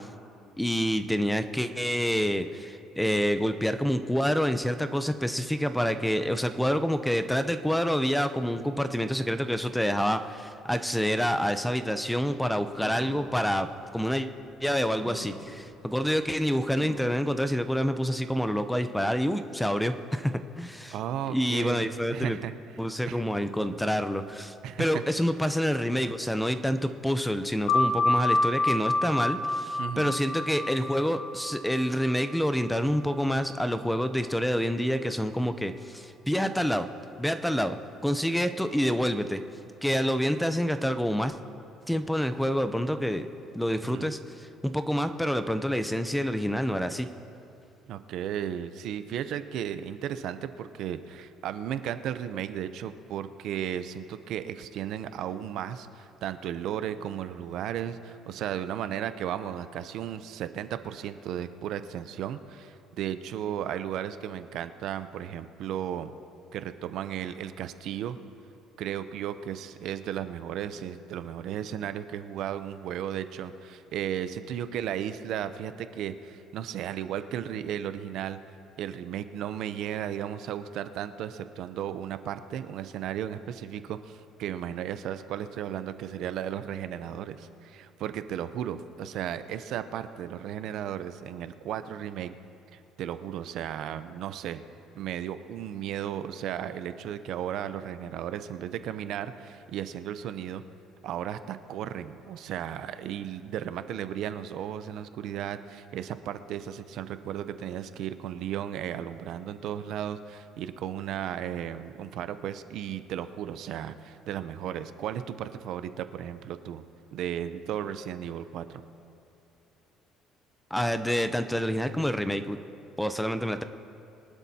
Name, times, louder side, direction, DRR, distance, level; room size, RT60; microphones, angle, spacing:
voice 1, 0.6-14.3 14.6-20.9 21.3-22.4 22.8-36.9 37.2-37.8 38.0-39.4 39.8-41.4 41.9-43.3 43.5-47.1 120.7-122.6 123.0-123.6, equal, 5° left, 10 dB, 0.5 m, -27 dB
sound 1, 12.7-13.3 14.0-14.1 15.0-15.5 16.8-17.3 17.8-17.9 18.2-18.3, right 2 dB, 10° right, 3.3 m, -44 dB
voice 2, 20.9-22.5 23.1-23.2 24.6-25.0 29.8-30.1 43.8-44.2 47.9-66.1 66.5-68.2 68.8-78.4 78.8-92.4 92.7-94.6 94.9-100.6 101.0-116.8 117.1-118.8, right 10 dB, 65° right, 11 dB, 0.6 m, -35 dB
sound 2, 27.7-32.9, left 2 dB, 80° left, 1.9 m, -28 dB
23.5 x 12.0 x 2.8 m, 2.8 s
cardioid pair, 130°, 0 cm